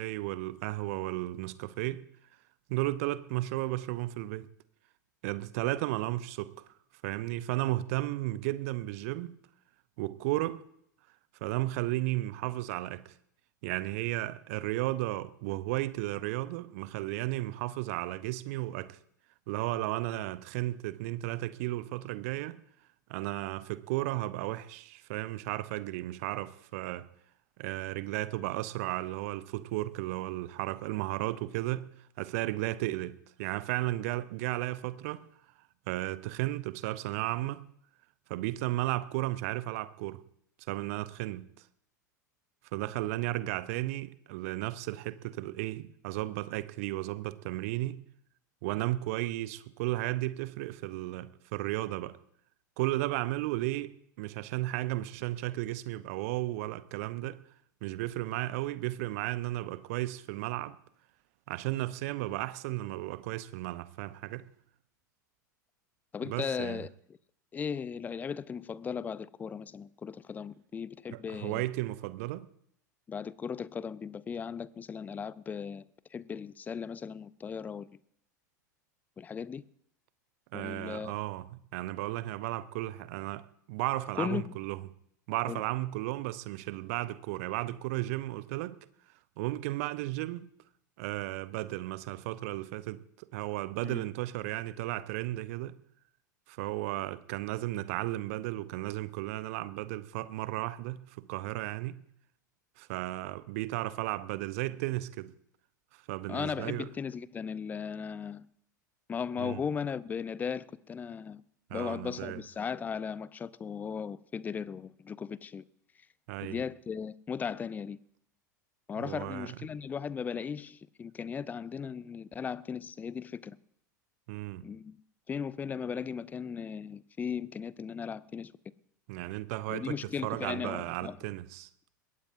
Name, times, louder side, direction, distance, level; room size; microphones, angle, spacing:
voice 1, 0.0-2.1 2.7-4.5 5.2-6.5 7.0-9.3 10.0-10.6 11.4-13.1 13.6-19.0 19.5-22.6 23.1-27.1 27.6-31.9 32.2-35.3 35.9-37.6 38.3-40.2 40.7-41.5 42.7-48.0 48.6-52.2 52.8-57.4 57.8-60.8 61.5-64.5 66.2-66.8 71.1-72.5 80.5-84.8 85.3-88.8 89.4-90.5 91.0-95.8 96.5-102.0 102.8-105.3 105.9-106.9 109.4-109.6 111.7-112.4 116.3-116.6 119.0-119.6 124.3-124.7 129.1-130.0 130.2-131.7, right 17 dB, 50° right, 0.8 m, -34 dB
voice 2, 66.1-66.9 67.5-71.6 73.1-75.8 76.1-77.9 79.2-79.6 80.5-81.1 84.2-84.5 85.5-85.6 93.8-94.0 106.3-108.5 109.1-111.4 111.7-115.6 116.4-118.0 118.9-123.6 124.6-125.0 125.3-128.5 129.7-131.2, left 6 dB, 15° left, 0.5 m, -37 dB
21.5 x 17.0 x 2.6 m
figure-of-eight pair, 85°, 10 cm